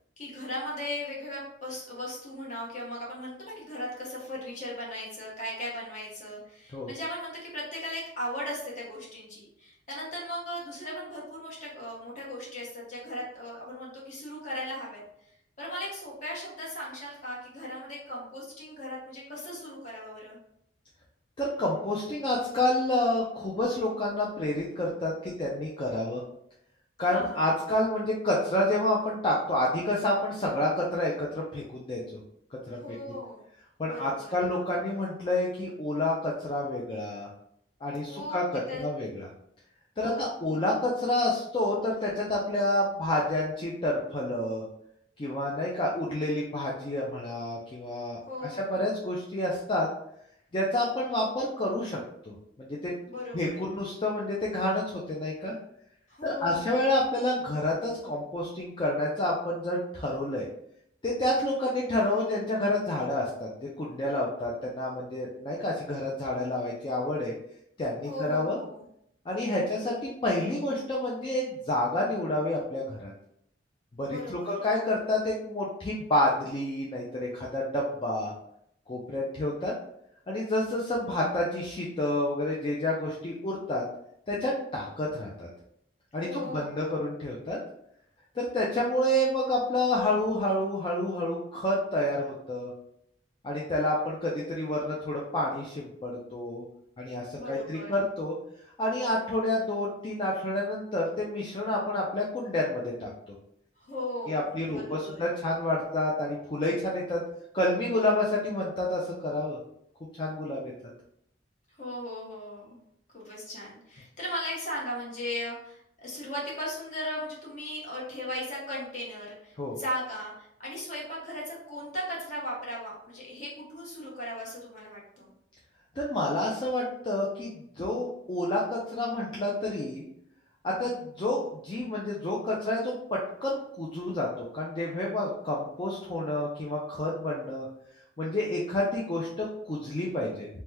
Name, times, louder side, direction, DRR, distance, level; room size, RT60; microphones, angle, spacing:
voice 1, 0.2-15.0 15.6-20.4 27.1-27.4 32.8-33.4 33.8-34.4 38.1-38.4 38.7-38.8 40.0-40.4 48.2-48.8 53.1-53.6 56.1-56.7 68.0-68.8 74.1-74.5 86.2-86.7 97.3-98.0 103.8-105.2 111.7-112.8 113.1-125.3, left 1 dB, 45° left, -5 dB, 1.1 m, -37 dB
voice 2, 21.4-26.2 27.0-32.0 32.7-32.8 33.8-37.3 37.8-39.3 40.0-44.6 45.2-49.9 50.5-52.0 52.3-52.9 53.3-55.5 56.2-60.5 61.0-63.5 63.8-67.4 67.8-68.6 69.3-73.1 74.0-78.3 78.9-79.7 80.3-83.8 84.3-85.5 86.1-87.6 88.3-92.7 93.4-96.6 97.0-98.4 98.8-103.3 104.3-107.2 107.5-109.6 110.2-110.7 119.6-119.8 126.0-130.0 130.6-137.7 138.2-140.5, left 1 dB, 30° left, -3 dB, 0.4 m, -29 dB
2.8 x 2.2 x 3.3 m, 0.74 s
head